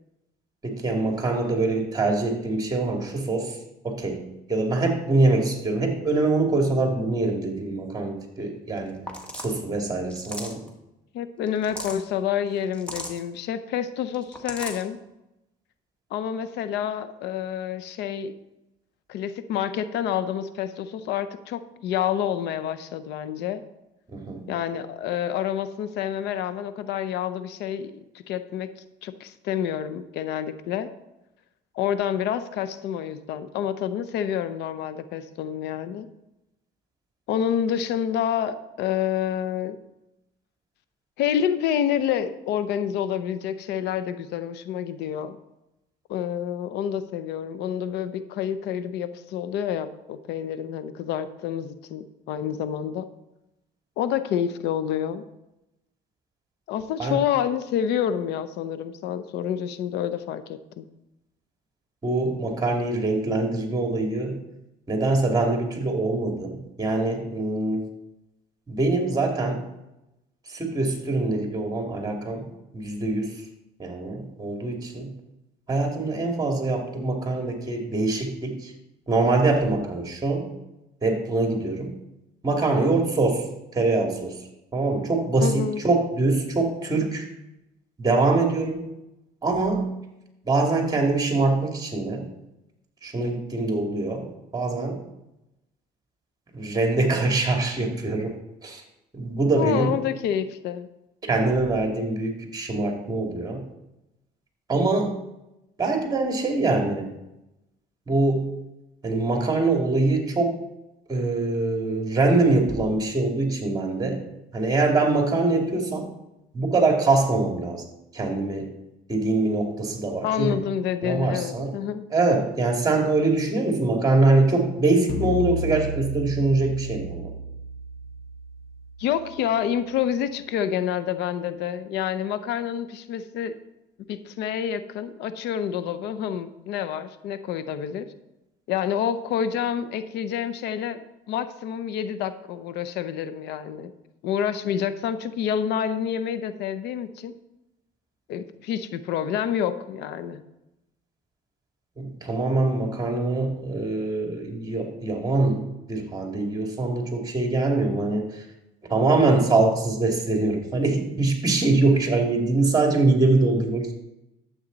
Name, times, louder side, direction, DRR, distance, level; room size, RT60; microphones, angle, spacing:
voice 1, 0.6-3.6 3.8-9.1 9.4-10.6 24.1-24.4 57.0-57.2 62.0-64.4 64.9-67.8 68.7-69.6 70.5-72.5 72.7-73.4 73.8-75.1 75.7-78.7 79.1-80.5 81.0-81.9 82.4-83.5 83.7-84.4 84.7-87.2 88.0-88.8 89.4-89.9 90.4-92.3 93.0-95.0 96.5-98.3 98.6-98.8 99.1-99.9 101.3-103.7 104.7-105.2 105.8-107.1 108.1-108.5 109.0-110.6 111.1-114.2 114.5-116.1 116.5-117.8 118.1-118.7 119.1-120.6 121.0-121.7 122.1-127.3 152.0-155.6 155.9-158.4 158.9-163.9, right 2 dB, 20° right, 2 dB, 2.5 m, -23 dB
sound 1, 8.8-8.9 9.1-9.6 10.1-10.7 11.5-12.0 12.7-13.2 14.1-14.8, equal, 5° left, 1.8 m, -36 dB
voice 2, 11.1-15.0 16.1-18.3 19.1-23.6 24.5-28.7 29.0-30.9 31.7-36.1 37.3-39.8 41.2-45.4 46.1-53.1 54.0-55.2 56.7-60.9 85.4-85.8 99.5-100.9 120.2-122.1 129.0-133.6 134.1-138.1 138.7-141.0 141.3-143.9 144.2-147.3 148.3-150.4, left 9 dB, 85° left, 12 dB, 0.7 m, -28 dB
sound 2, 125.1-130.4, left 1 dB, 60° left, 1.1 m, -33 dB
12.0 x 8.1 x 4.0 m, 0.92 s
cardioid pair, 110°, 17 cm